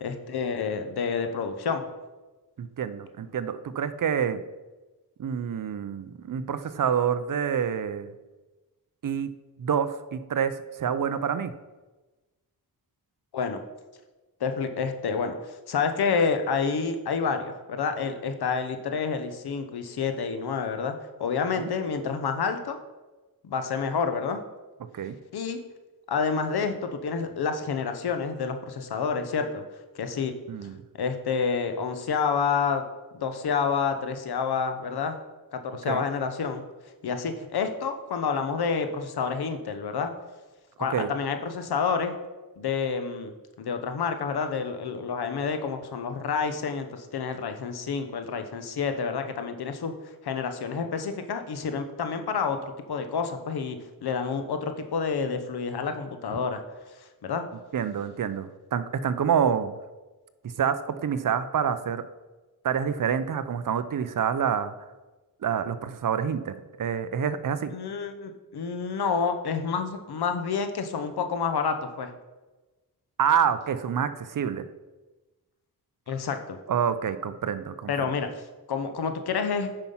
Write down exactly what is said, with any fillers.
este, de, de producción. Entiendo, entiendo. ¿Tú crees que mm, un procesador de i dos, i tres sea bueno para mí? Bueno, te expli- este, bueno, sabes que hay, hay varios, ¿verdad? El, está el i tres, el i cinco, i siete, i nueve, ¿verdad? Obviamente, Ujú. mientras más alto, va a ser mejor, ¿verdad? Ok, Y además de esto, tú tienes las generaciones de los procesadores, ¿cierto? Que sí, mm, este, onceava, doceava, treceava, ¿verdad? ok, Catorceava generación. Y así. Esto cuando hablamos de procesadores Intel, ¿verdad? ok, Cua- También hay procesadores de, mm, de otras marcas, ¿verdad? De l- los A M D, como son los Ryzen. Entonces tienes el Ryzen cinco, el Ryzen siete, ¿verdad? Que también tiene sus generaciones específicas y sirven también para otro tipo de cosas, pues, y le dan un- otro tipo de, de fluidez a la computadora, ¿verdad? entiendo, entiendo. Están, están como quizás optimizadas para hacer tareas diferentes a como están optimizadas la- la- los procesadores Intel. Eh, ¿es, es así? Mm, no, es más, más bien que son un poco más baratos, pues. Ah, ok, son más accesibles. Exacto. Ok, comprendo, Pero comprendo. mira, como, como tú quieres es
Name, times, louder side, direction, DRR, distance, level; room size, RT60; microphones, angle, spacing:
voice 1, 0.0-1.9 13.3-13.6 14.4-22.8 23.4-24.4 25.3-25.6 26.1-29.6 29.9-30.3 31.0-32.8 33.1-35.2 35.5-36.6 37.0-40.1 40.8-42.1 42.6-43.3 43.6-49.9 50.2-52.6 52.9-56.6 57.0-57.4 67.7-72.1 76.1-76.6 77.9-78.3 78.7-79.7, left 5 dB, 90° left, 8 dB, 1.0 m, -29 dB
voice 2, 2.6-4.4 5.2-8.1 9.0-9.3 9.6-11.5 21.6-21.7 24.9-25.2 30.5-30.8 35.9-36.0 40.9-41.1 57.7-59.7 60.6-62.0 62.6-64.7 65.4-67.7 73.2-74.6 76.7-77.9, right 7 dB, 55° right, 12 dB, 0.7 m, -27 dB
8.9 x 5.6 x 5.6 m, 1.2 s
wide cardioid pair, 105°, 37 cm